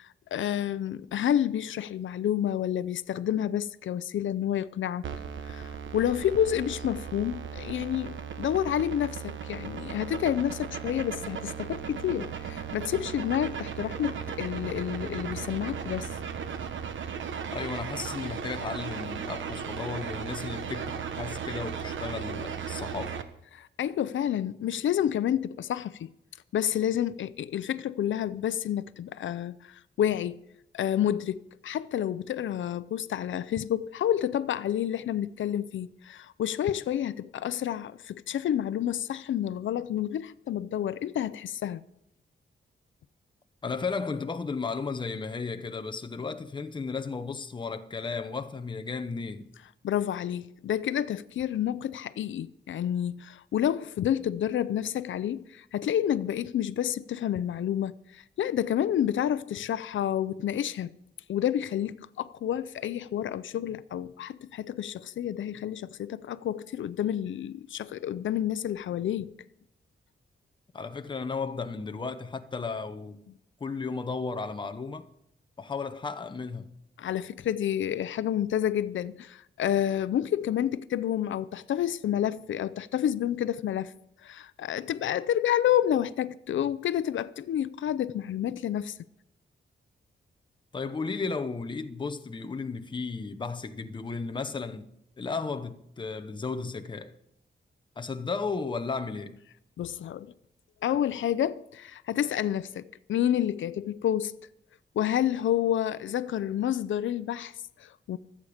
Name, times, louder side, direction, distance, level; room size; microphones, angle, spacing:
voice 1, 0.0-5.1 5.4-16.1 23.5-26.1 26.5-30.4 30.7-41.8 49.8-60.9 61.3-69.3 77.0-83.9 84.2-89.0 99.8-100.3 100.8-104.3 105.0-108.2, left 10 dB, 85° left, 0.5 m, -29 dB
sound 1, 5.0-23.2, right 7 dB, 90° right, 1.2 m, -36 dB
voice 2, 17.5-23.2 43.6-49.5 70.7-73.2 73.6-75.1 75.6-76.7 90.7-94.9 95.2-97.1 98.0-99.4, left 4 dB, 25° left, 0.8 m, -34 dB
25.5 x 8.6 x 5.0 m
wide cardioid pair, 170°, 19 cm